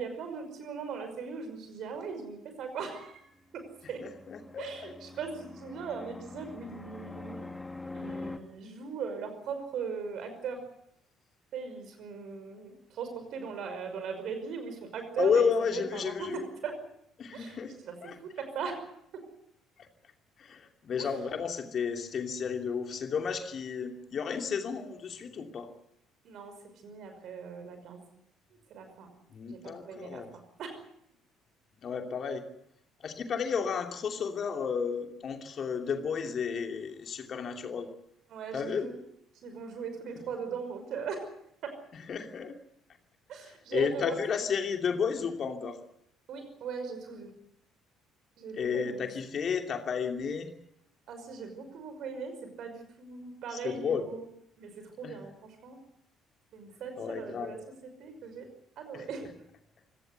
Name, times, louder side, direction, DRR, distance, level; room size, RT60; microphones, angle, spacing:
voice 1, 0.0-3.2 3.5-4.0 4.6-7.5 7.9-10.6 11.5-16.8 17.3-17.6 17.8-18.0 18.2-18.9 19.1-19.2 21.0-21.1 26.2-26.5 26.8-28.0 28.7-29.1 29.5-30.3 30.6-30.8 38.3-38.9 39.4-41.3 41.6-41.8 43.3-44.2 46.3-47.3 48.4-49.1 51.1-54.2 54.6-55.8 56.5-58.5 58.8-59.3, right 6 dB, 50° right, 7 dB, 5.6 m, -39 dB
Fixed-wing aircraft airplane, 3.5-8.4, left 3 dB, 10° left, 2.7 m, -44 dB
voice 2, 4.0-4.9 15.2-16.5 17.2-17.7 18.0-18.2 20.4-25.7 29.3-30.3 31.8-32.4 33.0-37.9 38.5-38.9 42.1-42.5 43.7-45.8 48.5-50.5 53.6-54.0 55.0-55.2 57.0-57.6 58.9-59.1, left 6 dB, 45° left, 5 dB, 2.8 m, -32 dB
26.0 x 17.5 x 8.0 m, 0.76 s
figure-of-eight pair, 50°, 0 cm